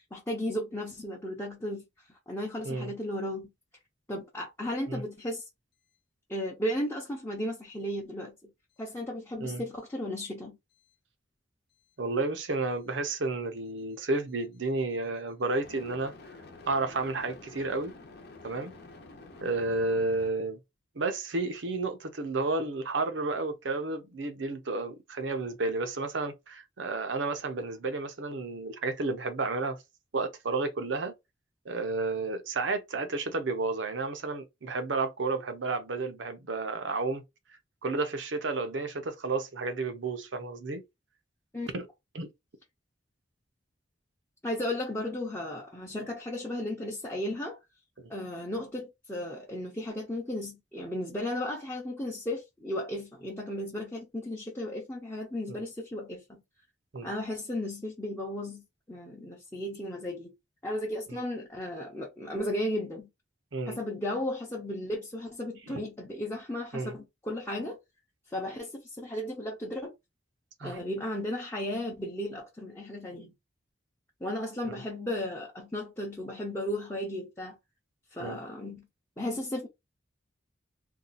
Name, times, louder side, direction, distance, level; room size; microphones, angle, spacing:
voice 1, 0.1-3.5 4.1-5.4 6.3-8.5 8.8-10.6 41.5-41.7 44.4-47.6 48.1-56.4 57.0-60.3 60.6-63.1 63.7-67.8 68.3-69.9 70.6-73.3 74.2-77.6 78.1-78.9 79.2-79.7, left 1 dB, 15° left, 0.7 m, -35 dB
sound 1, 10.8-10.9 15.6-20.3, left 3 dB, 60° left, 0.8 m, -49 dB
voice 2, 12.0-16.1 16.7-17.9 18.4-18.7 19.4-20.6 20.9-29.8 30.1-31.1 31.6-37.2 37.8-40.8 41.7-41.9 42.1-42.3 55.5-55.6 56.9-57.1 61.1-61.2 63.5-63.8 65.7-65.8 66.7-66.9 70.6-70.8 74.6-74.8 78.2-78.4, right 3 dB, 80° right, 0.7 m, -31 dB
2.7 x 2.4 x 4.0 m
head